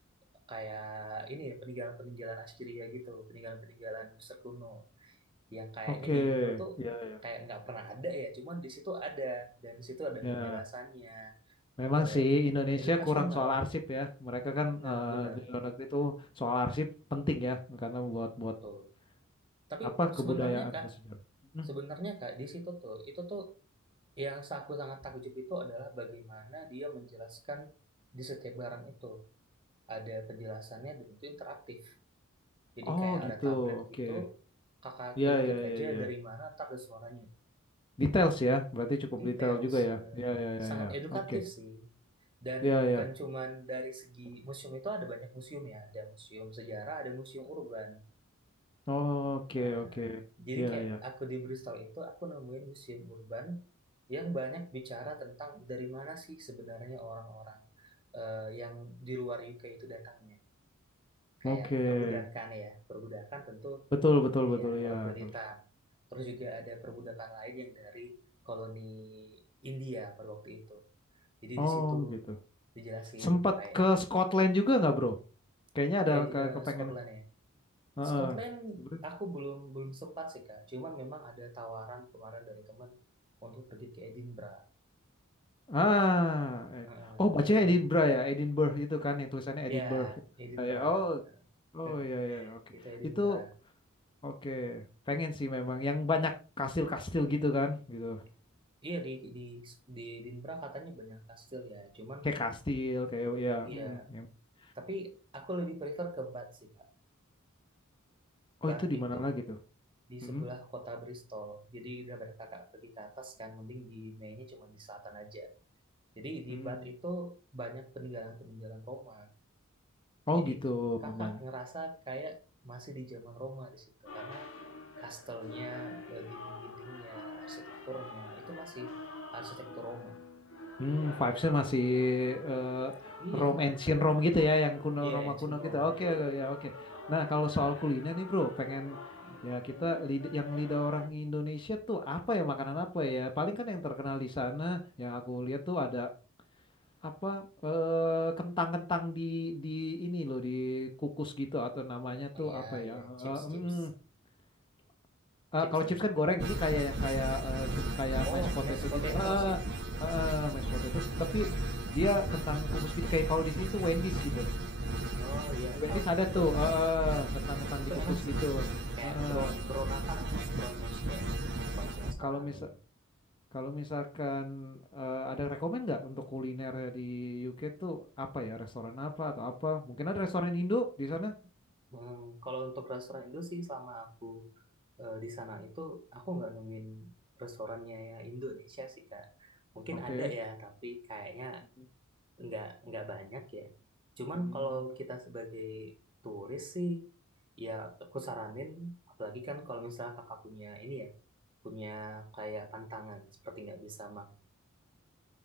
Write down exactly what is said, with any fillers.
Kayak ini ya, peninggalan-peninggalan Assyria gitu, peninggalan-peninggalan Mesir kuno. Yang kayaknya Oke, di Indo tuh ya ya. kayak nggak pernah ada ya, cuman di situ ada, dan di situ ada Ya, penjelasannya. memang Dan sih Indonesia kurang soal edukasional. arsip ya. Mereka kan eh, di Bener, luar negeri itu soal arsip penting ya, karena buat buat betul. Tapi apa sebenarnya kebudayaan Kak, dan sejarah. Hmm, sebenarnya Kak di situ tuh, itu tuh yang aku sangat takjub itu adalah bagaimana dia menjelaskan di setiap barang itu. Ada penjelasannya dan itu interaktif. Jadi Oh kayak ada gitu, tablet oke. gitu, kakak Iya iya klik iya aja iya. dari mana, tak ada suaranya. Details ya, berarti cukup detail juga Details, ya. Iya bener. iya iya iya. Sangat Oke. edukatif sih. Dan Iya iya. bukan cuman dari segi museum, itu ada banyak museum ya. Ada museum sejarah, ada museum urban. Oke Nah, oke. jadi Iya kayak iya. aku di Bristol itu aku nemuin museum urban yang banyak bicara tentang dari mana sih sebenarnya orang-orang eh, yang di luar U K itu datangnya. Kayak Oke. perbudakan ya, perbudakan tentu Betul betul ya betul ya. kulit hitam. Terus juga ada perbudakan lain yang dari koloni India pada waktu itu. Jadi di Oh situ gitu. dijelasin Sempat kayak ke Scotland juga nggak bro? Kayaknya ada kayak di ke eh, kepengen. Scotland ya. Heeh. Scotland aku belum belum sempat sih Kak. Cuman memang ada tawaran kemarin dari teman untuk pergi ke Edinburgh. Ah, eh. Oh Heeh. bacanya Edinburgh ya, Edinburgh itu kan yang tulisannya Edinburgh. Ya, Ah, ya. Edinburgh Oh, bener. oh iya iya, oke. Itu Itu Edinburgh. oke. Pengen sih memang yang banyak kastil-kastil gitu kan, gitu. Iya di di di Edinburgh katanya banyak kastil ya. Cuman Kayak kastil, kayak ya, iya, hmm, yang. tapi aku lebih prefer ke Bath sih Kak. Oh itu Bath di mana itu lagi tuh? di Hmm. sebelah kota Bristol. Jadi daripada kakak pergi ke atas kan, mending di mainnya cuma di selatan aja. Jadi di Bath Hmm. itu banyak peninggalan-peninggalan Roma. Oh Jadi gitu, kakak memang. ngerasa kayak masih di zaman Roma di situ karena kastelnya, eh, dinding-dindingnya, arsitekturnya itu masih arsitektur Roma. Hmm, vibes-nya masih eh, Rome Iya, ancient Rome gitu ya, yang kuno iya Roma kuno ancient gitu. Rome. Oke, oke, ya oke. Nah, kalau soal kuliner nih bro, pengen ya kita lid- yang lidah orang Indonesia tuh apa ya, makanan apa ya? Paling kan yang terkenal di sana, yang aku lihat tuh ada apa eh, kentang-kentang di di ini loh, di kukus gitu, atau namanya tuh Iya, apa ya? iya, Eh, chips, chips, mm, eh, chips Kalau chips kan apa? goreng, ini kayak yang kayak eh, chips kayak Oh, mashed potato mashed gitu. potatoes Ah, ya. ah, mashed potatoes, tapi dia kentang kukus gitu, kayak kalau di sini tuh Wendy's gitu. Oh iya, tahu Wendy's ada tahu. tuh eh, kentang-kentang Itu enak dikukus sih. gitu. Kayak Eh, brown brownakan, brown mash kayak kalau nggak kalau salah. misal kalau misalkan eh, ada rekomend nggak untuk kuliner di U K tuh apa ya, restoran apa atau apa? Mungkin ada restoran Indo di sana? Hmm, kalau untuk restoran Indo sih selama aku eh, di sana itu aku nggak nemuin restorannya ya Indonesia sih Kak. Mungkin ada Oke. ya, tapi kayaknya nggak nggak banyak ya. Cuman kalau Hmm. kita sebagai turis sih, ya aku saranin, apalagi kan kalau misalnya kakak punya ini ya, punya kayak tantangan seperti nggak bisa mak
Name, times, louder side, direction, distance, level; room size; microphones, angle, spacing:
voice 1, 0.5-5.2 5.5-6.8 7.2-11.4 11.9-12.3 12.7-13.6 14.8-15.5 18.6-18.9 19.7-21.0 21.6-23.5 24.2-27.7 28.1-29.2 29.9-31.9 32.8-34.3 34.8-37.3 39.2-40.2 40.6-41.9 42.4-48.0 49.5-53.6 54.1-60.4 61.4-63.9 64.4-65.6 66.1-68.1 68.4-70.9 71.4-72.2 72.7-73.8 76.1-77.2 78.0-82.9 83.4-84.6 86.8-87.8 89.7-91.0 91.8-93.5 98.8-102.3 103.6-104.1 104.7-106.9 108.7-109.0 110.1-115.5 116.1-119.3 120.4-120.6 121.0-122.4 122.6-124.6 125.0-128.9 129.3-130.2 133.2-133.6 135.0-136.7 139.2-139.4 152.3-153.9 155.6-156.1 158.2-159.6 165.2-166.6 167.8-168.4 169.0-171.4 171.7-172.8 181.9-184.4 185.0-187.1 187.4-191.6 192.4-193.7 194.2-195.9 196.2-197.0 197.6-201.1 201.6-204.3, right 1 dB, 25° right, 1.7 m, -42 dB
voice 2, 5.9-7.2 10.2-10.6 11.8-18.5 20.0-20.7 21.5-21.7 32.9-34.2 35.2-36.0 38.0-41.4 42.6-43.0 48.9-50.2 50.6-51.0 61.4-62.2 64.0-65.3 71.6-72.2 73.2-75.1 75.7-76.9 78.0-78.4 78.9-79.0 85.7-90.1 90.6-91.2 91.7-92.6 93.2-93.4 94.2-98.2 102.2-104.3 108.6-109.4 110.2-110.5 116.5-116.8 120.3-121.4 130.8-136.7 137.1-139.0 139.4-146.1 147.0-153.9 155.5-158.4 159.0-159.6 160.0-161.6 161.9-164.5 165.8-167.9 168.4-168.7 169.0-169.5 172.2-172.7 173.5-181.3 190.1-190.3, left 1 dB, 25° left, 0.9 m, -31 dB
sound 1, 124.1-141.1, left 3 dB, 75° left, 1.5 m, -47 dB
sound 2, 156.4-172.1, right 1 dB, 55° right, 1.1 m, -35 dB
8.0 x 6.1 x 4.0 m
head